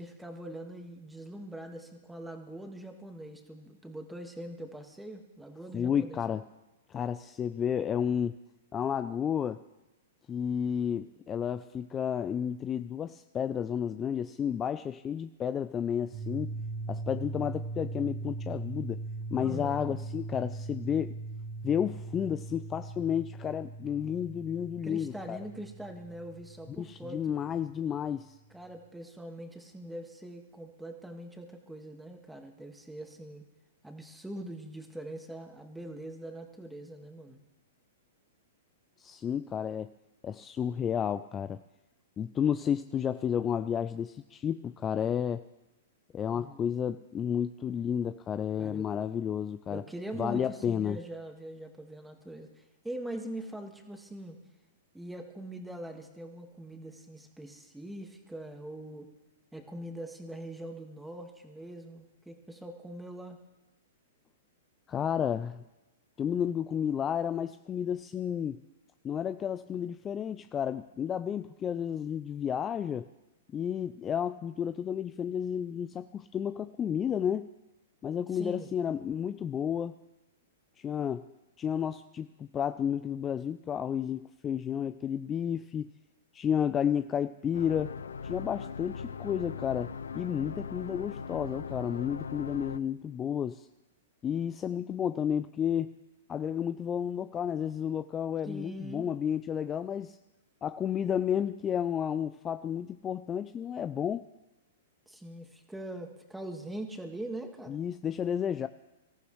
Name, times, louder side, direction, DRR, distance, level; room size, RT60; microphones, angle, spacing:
voice 1, 0.0-6.2 19.4-20.0 24.8-27.2 28.5-33.4 33.8-37.4 46.3-46.6 48.6-48.8 49.7-54.4 54.9-59.1 59.5-63.4 78.3-78.7 98.4-99.1 105.1-107.8, right 1 dB, 5° right, 3 dB, 1.9 m, -42 dB
voice 2, 5.7-6.4 6.9-8.4 8.7-9.6 10.3-16.5 16.9-19.0 19.3-21.1 21.6-25.4 26.8-28.3 39.0-39.9 40.2-41.6 42.2-45.4 46.1-49.8 50.1-51.0 64.9-65.6 66.2-68.6 69.0-73.1 73.5-77.5 78.0-80.0 80.8-85.9 86.3-88.0 88.2-93.7 94.2-95.9 96.3-100.2 100.6-104.2 107.7-108.7, left 8 dB, 25° left, 12 dB, 0.4 m, -32 dB
sound 1, 16.1-28.0, right 3 dB, 30° right, 1.4 m, -40 dB
sound 2, 87.5-92.8, left 6 dB, 85° left, 0.5 m, -40 dB
24.0 x 14.0 x 3.3 m, 1.0 s
hypercardioid pair, 120°, 0 cm